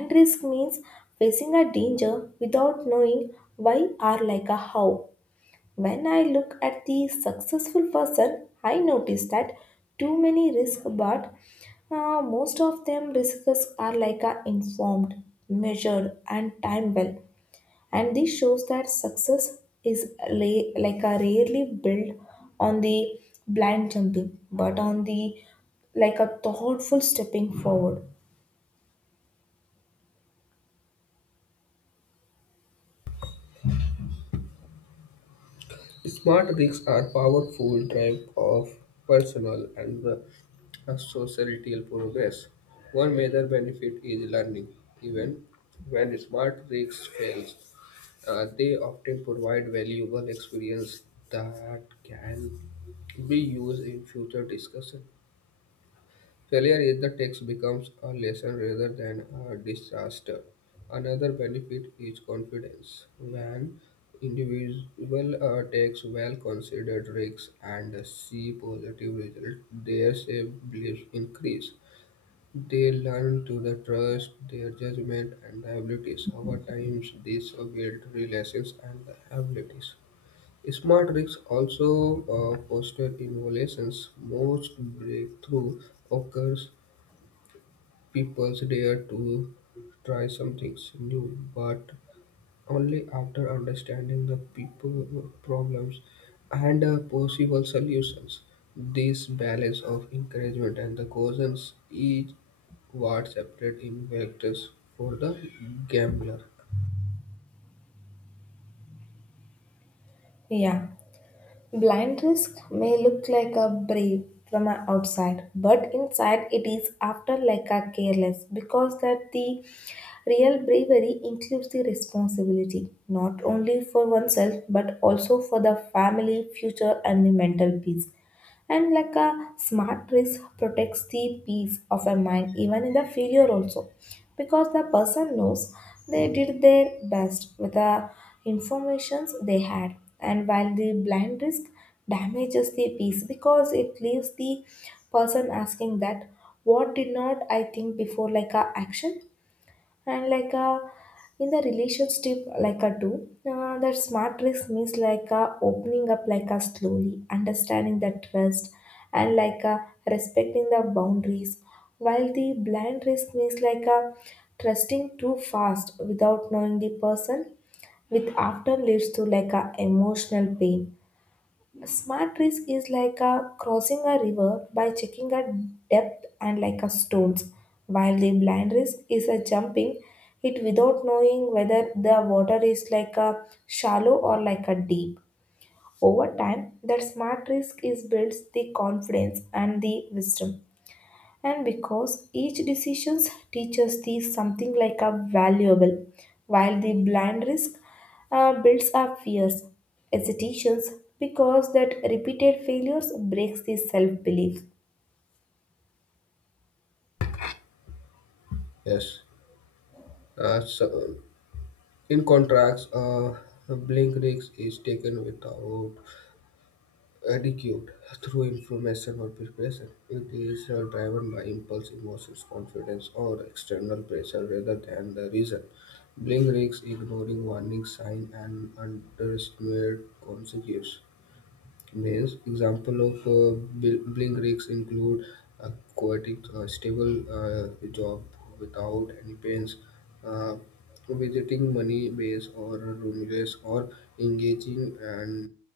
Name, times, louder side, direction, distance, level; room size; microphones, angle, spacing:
voice 1, 0.0-5.1 5.8-9.6 10.0-11.3 11.6-15.2 15.5-17.2 17.9-19.6 19.8-23.2 23.5-25.4 25.9-28.1 45.2-45.3 76.4-76.6 106.7-107.1 110.5-111.0 111.7-128.1 128.4-141.7 142.1-146.3 146.7-149.2 150.1-167.6 168.1-170.9 171.7-177.5 177.9-180.0 180.4-185.2 186.0-190.6 191.4-196.1 196.5-199.7 200.1-204.7 210.0-210.1, left 2 dB, 5° left, 0.4 m, -24 dB
voice 2, 33.6-34.4 34.7-34.8 35.7-38.7 39.1-40.2 40.9-44.7 45.0-45.4 45.9-51.0 51.3-51.8 52.1-52.7 53.1-55.0 56.5-60.4 60.9-63.7 64.2-71.7 72.5-79.9 80.6-85.8 86.1-86.7 88.1-89.4 90.0-92.0 92.7-96.0 96.5-98.4 98.8-102.3 102.9-104.7 105.0-106.5 207.2-207.5 208.5-208.6 208.9-209.2 210.4-211.2 212.1-216.3 217.2-231.0 231.9-239.7 240.2-240.6 241.1-245.5, left 7 dB, 60° left, 1.3 m, -28 dB
8.7 x 5.3 x 4.8 m
cardioid pair, 90°, 33 cm